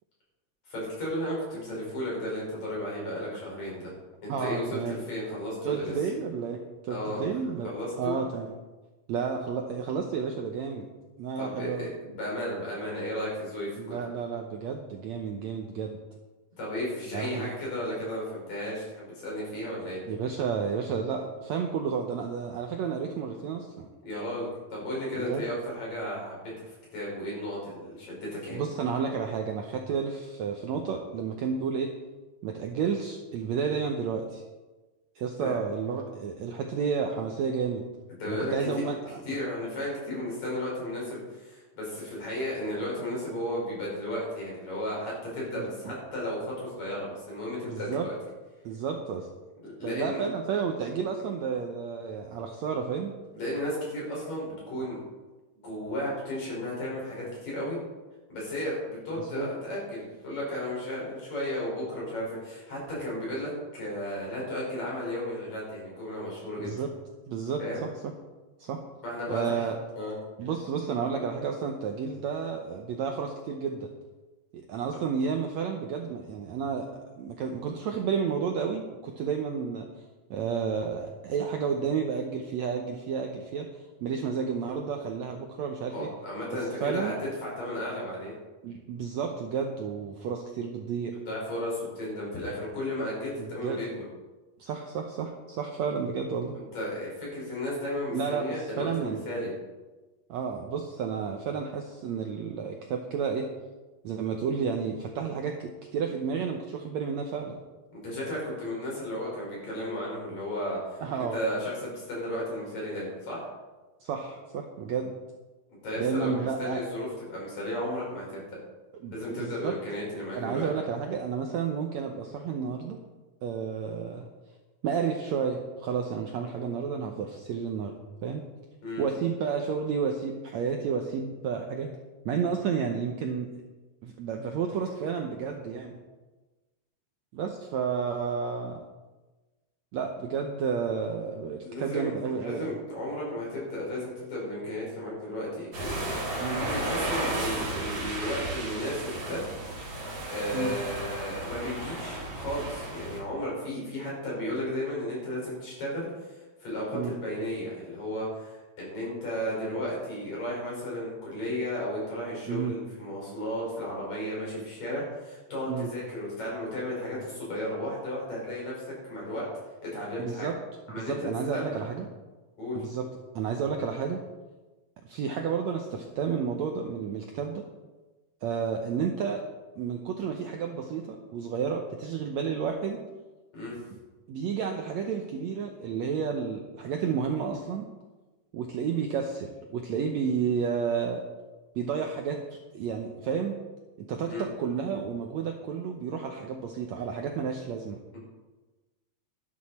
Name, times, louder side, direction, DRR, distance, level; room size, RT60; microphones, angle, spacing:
voice 1, 0.7-3.9 4.2-5.9 6.9-7.2 7.6-8.2 11.4-14.0 16.6-20.0 24.0-28.6 35.4-35.6 38.2-38.8 39.3-48.1 49.6-50.2 53.3-55.0 55.6-57.8 58.3-66.8 67.6-67.8 69.0-69.6 69.9-70.1 85.9-88.3 91.3-94.0 96.5-99.5 107.9-113.5 115.8-118.6 119.1-120.7 128.8-129.0 141.6-142.1 142.4-146.4 146.7-149.5 149.9-150.0 150.3-169.5 169.8-170.5 170.9-171.9 172.6-172.8 183.5-183.8 194.3-194.4 198.1-198.2, left 1 dB, 45° left, -5 dB, 6.4 m, -34 dB
voice 2, 4.3-5.0 5.6-7.7 8.0-8.5 9.1-10.9 11.2-11.9 13.8-16.0 17.1-17.5 20.0-23.9 25.3-25.5 28.5-31.9 32.4-34.4 35.1-37.8 38.3-39.2 45.6-45.7 47.7-48.1 48.6-49.3 49.8-53.1 59.2-59.5 66.6-66.9 67.3-68.1 68.6-68.8 69.3-69.8 70.4-73.9 74.5-76.9 77.2-79.8 80.3-86.1 86.8-87.2 88.6-91.1 93.4-93.8 94.6-96.5 98.1-99.2 100.3-103.5 104.0-107.6 111.0-111.4 114.0-115.1 116.0-116.8 119.0-119.7 120.3-123.0 123.4-124.3 124.8-127.9 128.2-128.4 129.0-131.9 132.2-133.5 134.0-136.0 137.3-138.8 139.9-142.8 146.4-146.7 150.5-150.8 156.9-157.1 162.5-162.8 165.7-165.9 170.2-170.5 171.0-172.1 172.7-173.1 173.3-174.2 175.0-177.6 178.4-179.4 179.8-183.0 184.3-187.9 188.5-191.2 191.7-192.4 192.7-193.6 194.0-198.0, right 6 dB, 85° right, 3 dB, 1.5 m, -31 dB
sound 1, 145.7-153.2, right 1 dB, 30° right, 3.8 m, -34 dB
12.0 x 11.5 x 4.3 m, 1.2 s
omnidirectional pair, 4.4 m